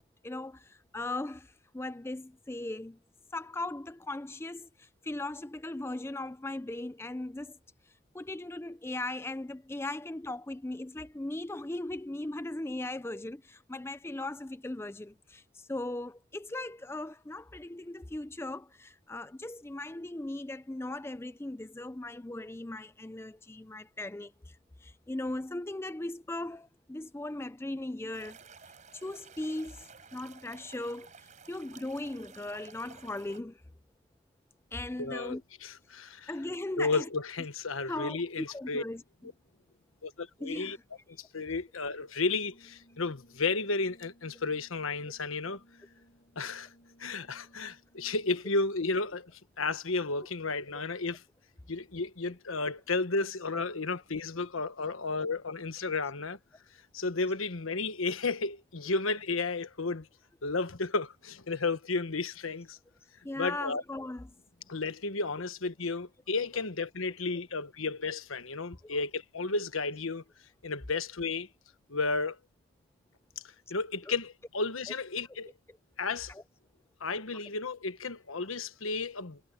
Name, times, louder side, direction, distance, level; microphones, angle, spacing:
voice 1, 0.2-1.5 1.7-3.0 3.3-7.5 8.1-24.5 24.8-28.4 29.0-31.1 31.5-33.6 34.7-35.4 36.3-37.1 37.9-39.0 40.4-40.8 63.2-64.3 76.3-76.4, left 2 dB, 10° left, 0.4 m, -38 dB
sound 1, 28.1-33.4, right 5 dB, 35° right, 4.6 m, -53 dB
voice 2, 35.0-36.3 36.8-38.8 40.0-40.8 41.3-45.6 46.4-46.7 47.0-49.3 49.6-51.2 51.7-56.4 56.9-60.1 60.4-62.8 63.4-63.8 64.7-70.2 70.6-71.5 71.9-72.4 73.7-75.5 76.0-76.3 77.0-79.4, left 3 dB, 85° left, 1.4 m, -33 dB
Brass instrument, 42.2-48.6, equal, 45° left, 7.7 m, -62 dB
head